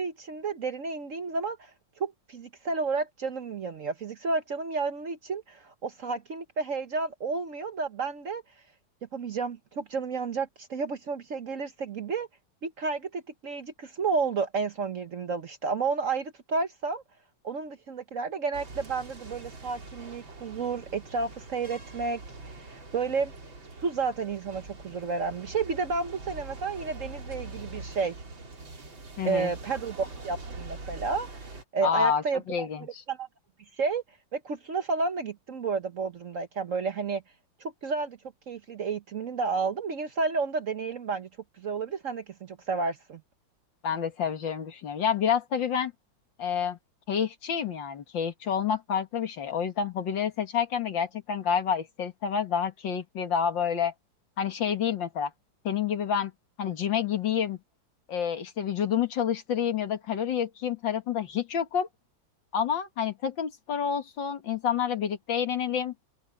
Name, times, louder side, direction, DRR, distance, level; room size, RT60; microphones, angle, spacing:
voice 1, 0.0-1.7 2.0-8.4 9.1-12.3 12.6-17.0 17.4-23.3 23.8-28.1 29.2-31.4 31.7-32.7 33.1-33.3 33.8-34.0 34.3-37.2 37.6-38.2 38.5-41.3 41.6-43.2, right 4 dB, 50° right, 1.2 m, -31 dB
traffic med around city square cuba, 18.5-31.6, right 3 dB, 80° right, 4.7 m, -43 dB
voice 2, 29.2-29.5 31.8-32.9 43.8-45.9 46.4-46.8 47.1-53.9 54.4-55.3 55.6-56.3 56.6-57.6 58.1-61.9 62.5-65.9, left 8 dB, 70° left, 2.4 m, -28 dB
open air
omnidirectional pair, 2.1 m